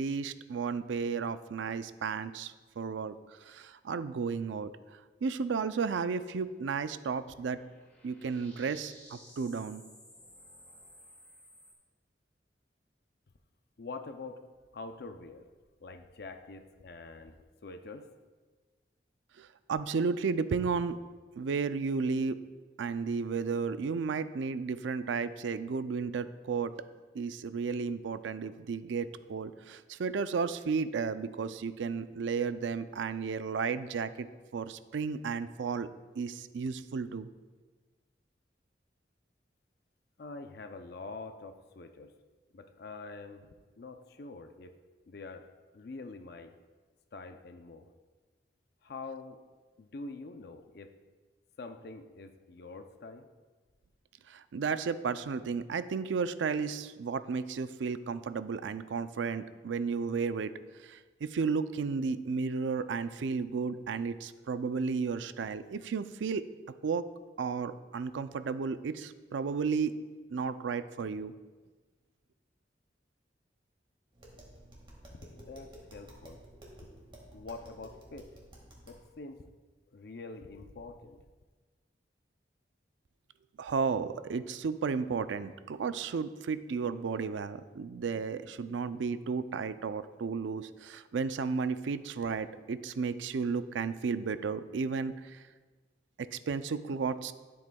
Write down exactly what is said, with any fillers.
least one pair of nice pants for work or going out. You should also have a few nice tops that you can dress up to down. What about outerwear, like jackets and sweaters? Absolutely, depending on where you live and the weather, you might need different types. A good winter coat is really important if they get cold. Sweaters are sweet uh, because you can layer them, and a light jacket for spring and fall is useful too. I have a lot of sweaters, but I'm not sure if they are really my style anymore. How do you know if something is your style? That's a personal thing. I think your style is what makes you feel comfortable and confident when you wear it. If you look in the mirror and feel good, and it's probably your style. If you feel awkward or uncomfortable, it's probably not right for you. That's helpful. What about fit? That seems really important. Oh, it's super important. Clothes should fit your body well. They should not be too tight or too loose. When somebody fits right, it makes you look and feel better. Even expensive clothes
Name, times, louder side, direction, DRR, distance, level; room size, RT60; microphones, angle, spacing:
voice 1, 0.0-3.2 3.5-4.7 5.2-7.6 8.0-9.8 19.4-21.0 21.4-22.4 22.8-26.7 27.1-34.3 34.5-35.9 36.2-37.3 54.3-60.5 60.8-66.4 66.8-67.0 67.4-69.9 70.3-71.3 83.6-95.4 96.2-97.3, right 5 dB, 85° right, 13 dB, 0.4 m, -33 dB
sound 1, 7.4-11.7, left 1 dB, 10° left, 2.1 m, -56 dB
voice 2, 13.8-14.4 14.7-15.4 15.8-17.4 17.6-18.1 40.2-42.1 42.5-43.5 43.8-44.7 45.1-45.5 45.7-46.5 47.1-47.9 48.8-49.4 49.8-50.9 51.6-53.3 75.2-76.4 77.3-78.3 78.9-79.5 79.9-81.2, left 3 dB, 60° left, 7 dB, 0.5 m, -45 dB
Tap, 74.1-79.1, right 1 dB, 30° right, 1.8 m, -53 dB
13.0 x 7.7 x 2.3 m, 1.3 s
head